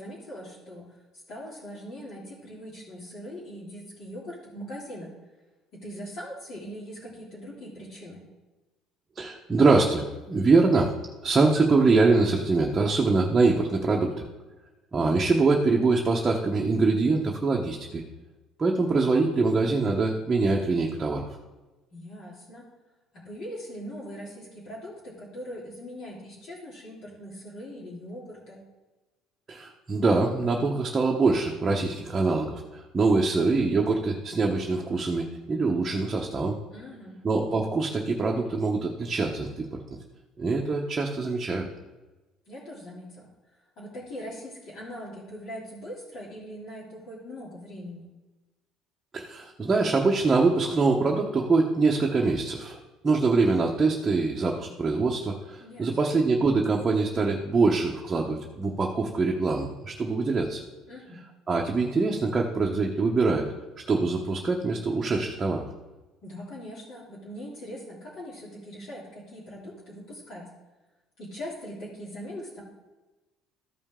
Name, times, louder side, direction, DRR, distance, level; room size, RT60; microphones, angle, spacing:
voice 1, 0.0-5.1 5.7-8.3 21.9-22.7 23.1-28.6 36.7-37.2 42.5-43.3 43.8-48.1 55.6-56.0 60.9-61.2 66.2-70.5 71.2-72.6, equal, 55° left, -8 dB, 3.0 m, -41 dB
voice 2, 9.2-10.9 11.2-14.2 14.9-18.0 18.6-21.3 29.5-36.6 37.2-39.7 40.4-41.7 49.1-52.8 53.0-60.6 61.5-63.5 63.9-65.6, right 3 dB, 20° right, -1 dB, 0.9 m, -24 dB
14.0 x 5.1 x 3.7 m, 1.1 s
cardioid pair, 130°, 0 cm